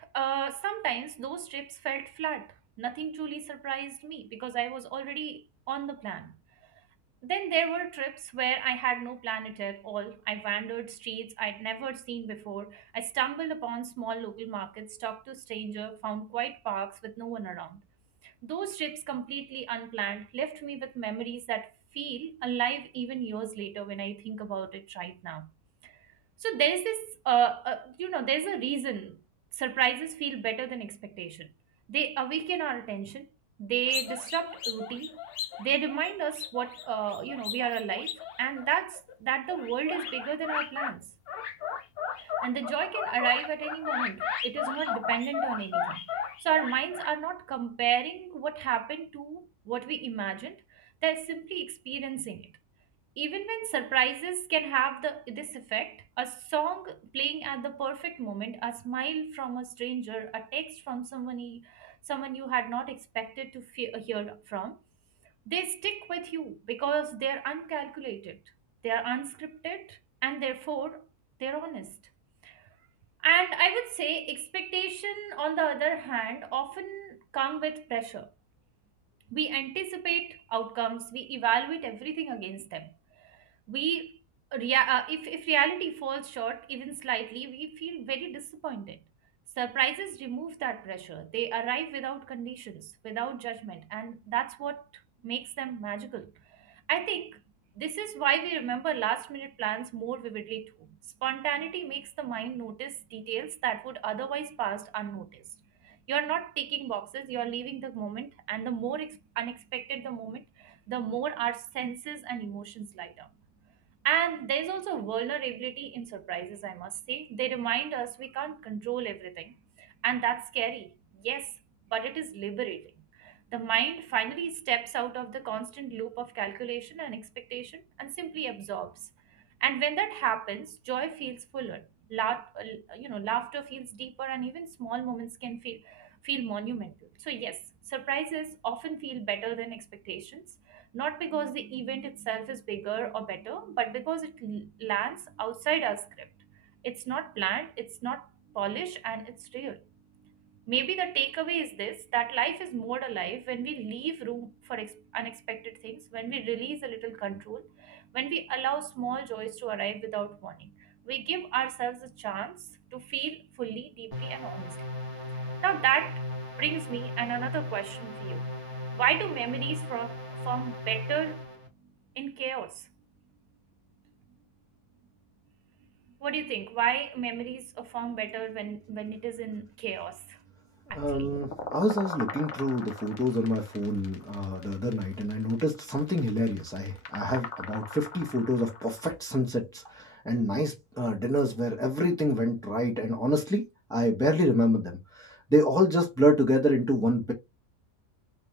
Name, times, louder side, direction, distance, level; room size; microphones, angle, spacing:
voice 1, 0.0-6.3 7.2-17.8 18.4-25.5 25.8-25.9 26.4-29.2 29.6-31.5 31.9-33.3 33.6-35.2 35.6-41.1 42.2-46.1 46.4-52.5 53.2-64.8 65.5-68.4 68.8-71.0 71.4-71.9 72.4-72.6 73.2-78.3 79.3-82.9 83.2-83.4 83.7-84.1 84.5-89.0 89.6-94.8 95.2-96.3 96.9-97.4 97.8-100.7 101.2-105.4 105.8-113.3 114.0-121.5 121.9-122.9 123.2-128.9 129.6-131.8 132.1-137.6 137.9-146.3 146.8-148.3 148.5-149.8 150.7-162.6 162.9-164.9 165.3-166.3 166.6-171.4 172.2-172.8 176.2-180.4 180.9-181.3, right 10 dB, 90° right, 1.1 m, -32 dB
sound 1, 33.9-39.1 39.5-40.9 41.3-47.1, left 9 dB, 80° left, 0.5 m, -35 dB
sound 2, 164.1-171.7, left 1 dB, 15° right, 1.2 m, -37 dB
sound 3, 180.9-189.0, left 4 dB, 55° left, 1.1 m, -40 dB
voice 2, 180.9-197.3, equal, 5° left, 0.8 m, -27 dB
3.8 x 3.4 x 2.8 m
omnidirectional pair, 1.6 m